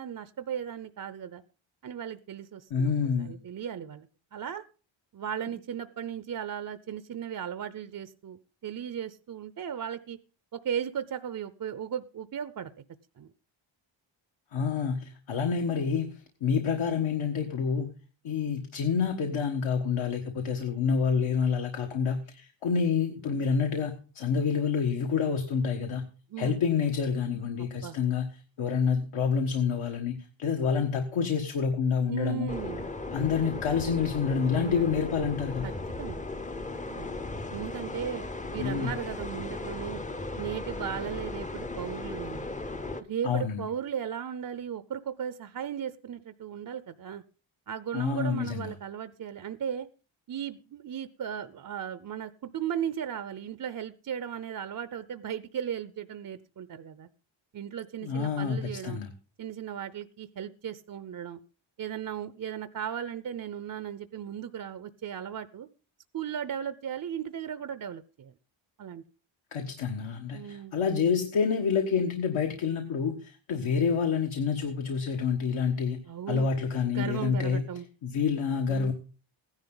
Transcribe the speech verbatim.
నష్టపోయేదాన్ని కాదు గదా! అని వాళ్ళకి తెలిసొస్తుంది హ్మ్. ఒక్కోసారి. తెలియాలి వాళ్ళకి. అలా వాళ్ళని చిన్నప్పటి నుంచి అలా అలా చిన్న చిన్నవి అలవాట్లు చేస్తూ, తెలియజేస్తూ ఉంటే వాళ్ళకి ఒక ఏజ్‌కొచ్చాక అవి ఉపయో ఒక ఉపయోగపడతాయి ఖచ్చితంగా. ఆ! అలానే మరి మీ ప్రకారం ఏంటంటే ఇప్పుడు ఈ చిన్న, పెద్ద అని కాకుండా లేకపోతే అసలు ఉన్నవాళ్ళు, లేనివాళ్ళు అలా కాకుండా కొన్ని ఇప్పుడు మీరన్నట్టుగా సంఘ విలువల్లో ఇవి కూడా వస్తుంటాయి గదా! హ్మ్. హెల్పింగ్ నేచర్ గానివ్వండి, అబ్బా! ఖచ్చితంగా ఎవరన్నా ప్రాబ్లమ్స్ ఉన్న వాళ్ళని లేదా వాళ్ళని తక్కువ చేసి చూడకుండా ఉండడము, హ్మ్. అందరిని కలిసిమెలిసి ఉండడం ఇలాంటివి నేర్పాలంటారు కదా! ఖచ్చితంగా. ఖచ్చితంగా. ఎందుకంటే హ్మ్. మీరన్నారు గదా! ముందులోనే నేటి బాలలే రేపటి పౌరులు అని. రేపటి అవునండి. పౌరులు ఎలా ఉండాలి? ఒకరికొకరు సహాయం జేసుకునేటట్టు ఉండాలి కదా! ఆ ఆ! గుణం గూడా మనం నిజంగా. వాళ్ళకి అలవాటు చేయాలి. అంటే ఈ ఈ క ఆహ్, మన కుటుంబం నుంచే రావాలి. ఇంట్లో హెల్ప్ చేయడం అనేది అలవాటవుతే బయటికెళ్ళి హెల్ప్ చేయడం నేర్చుకుంటారు గదా! ఇంట్లో చిన్న ఆ! చిన్న పనులు జేయడం, ఖచ్చితంగా. చిన్న చిన్న వాటిలకి హెల్ప్ చేస్తూ ఉండడం. ఏదన్నా ఏదన్నా కావాలంటే నేనున్నానని జెప్పి ముందుకు రా వచ్చే అలవాటు స్కూల్లో డెవలప్ చేయాలి. ఇంటి దగ్గర గూడా డెవలప్ చేయాలి. అలాంటివి. ఖచ్చితంగా. అంటే హ్మ్. అలా జేస్తేనే వీళ్ళకి ఏంటంటే బయటికెళ్ళినప్పుడు అంటే వేరే వాళ్ళని చిన్న చూపు చూసేటువంటి ఇలాంటి అవును. అలవాట్లు కానీ, గర్వం లేదంటే పెరగటం. వీళ్ళ గర్వం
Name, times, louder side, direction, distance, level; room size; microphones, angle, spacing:
voice 1, 0.0-1.4 1.8-4.1 4.3-4.6 5.1-10.2 10.5-12.7 13.2-13.3 26.3-26.6 27.8-28.0 32.1-32.9 34.5-35.0 35.6-35.7 36.0-36.2 36.9-37.1 37.5-38.2 38.5-40.0 40.4-42.5 43.1-47.2 47.7-49.9 50.3-57.1 57.5-59.0 59.4-61.4 61.8-65.7 66.1-68.3 68.8-69.0 70.3-70.7 76.1-76.5 76.9-77.9 78.7-78.9, right 9 dB, 45° right, 0.6 m, -36 dB
voice 2, 2.7-3.3 14.5-16.1 16.4-17.9 18.2-26.0 26.4-28.3 28.6-32.5 33.1-35.7 38.6-38.9 43.2-43.7 47.9-48.7 58.0-59.1 69.5-76.0 76.3-77.6 78.0-78.9, left 6 dB, 70° left, 1.6 m, -28 dB
sound 1, 32.5-43.0, left 2 dB, 15° left, 0.6 m, -37 dB
16.0 x 10.5 x 3.8 m
wide cardioid pair, 145°, 49 cm